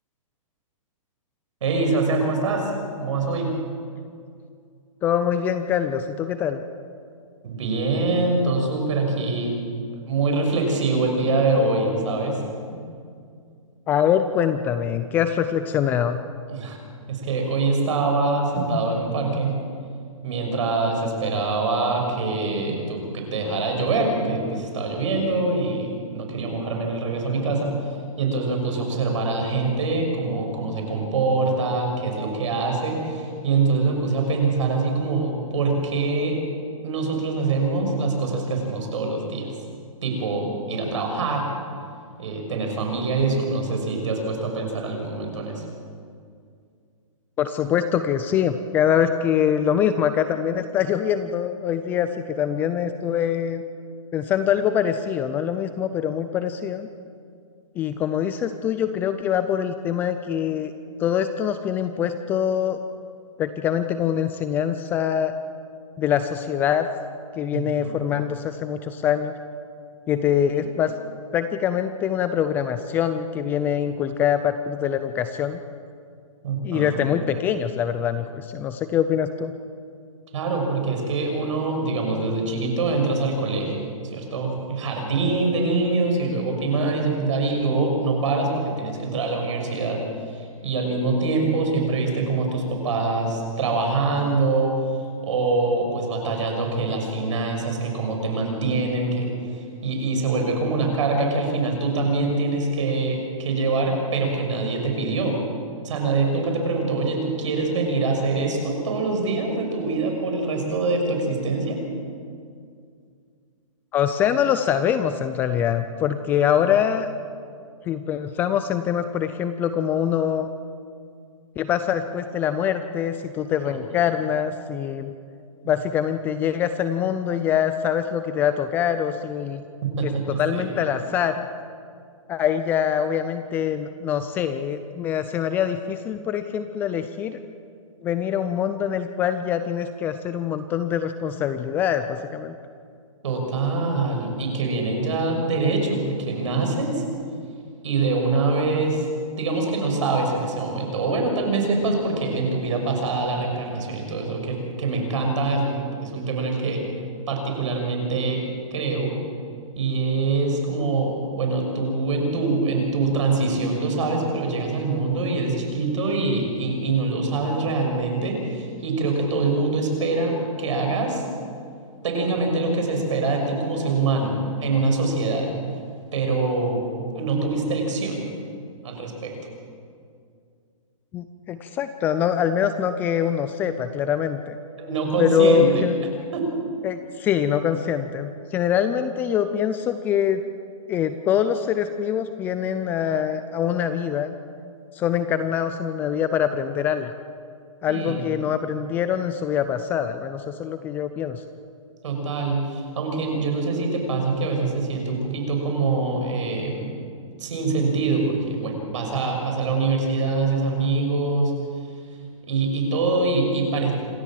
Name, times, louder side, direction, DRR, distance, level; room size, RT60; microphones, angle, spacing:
voice 1, 1.6-2.7 3.0-3.5 7.4-9.6 10.0-12.4 12.7-12.8 16.5-16.8 17.1-19.5 20.2-27.7 28.2-36.4 36.8-39.5 40.0-41.5 42.2-45.6 67.5-68.0 70.5-70.7 76.4-77.0 80.3-90.0 90.3-94.8 95.2-105.4 105.8-111.8 123.7-123.8 125.6-125.7 130.0-130.6 143.2-147.0 147.8-149.0 149.4-156.8 157.3-158.4 158.7-159.1 159.7-171.2 172.0-175.5 176.1-176.8 177.1-178.2 178.8-179.3 184.8-185.8 186.3-186.4 197.9-198.2 202.0-207.0 207.4-211.5 212.5-213.9, right 3 dB, 60° right, 2 dB, 6.2 m, -24 dB
voice 2, 5.0-6.6 13.9-16.2 47.4-53.6 54.1-56.9 57.8-60.7 61.0-62.8 63.4-65.3 66.0-66.9 67.4-69.3 70.1-70.9 71.3-75.6 76.6-79.5 113.9-117.1 117.8-120.5 121.6-125.1 125.6-129.6 130.0-131.5 132.3-137.4 138.0-142.6 181.1-184.6 185.2-185.9 186.8-190.4 190.9-194.4 194.9-197.1 197.8-201.4, left 9 dB, 10° left, 10 dB, 0.4 m, -24 dB
27.0 x 14.0 x 7.6 m, 2.3 s
hypercardioid pair, 160°, 18 cm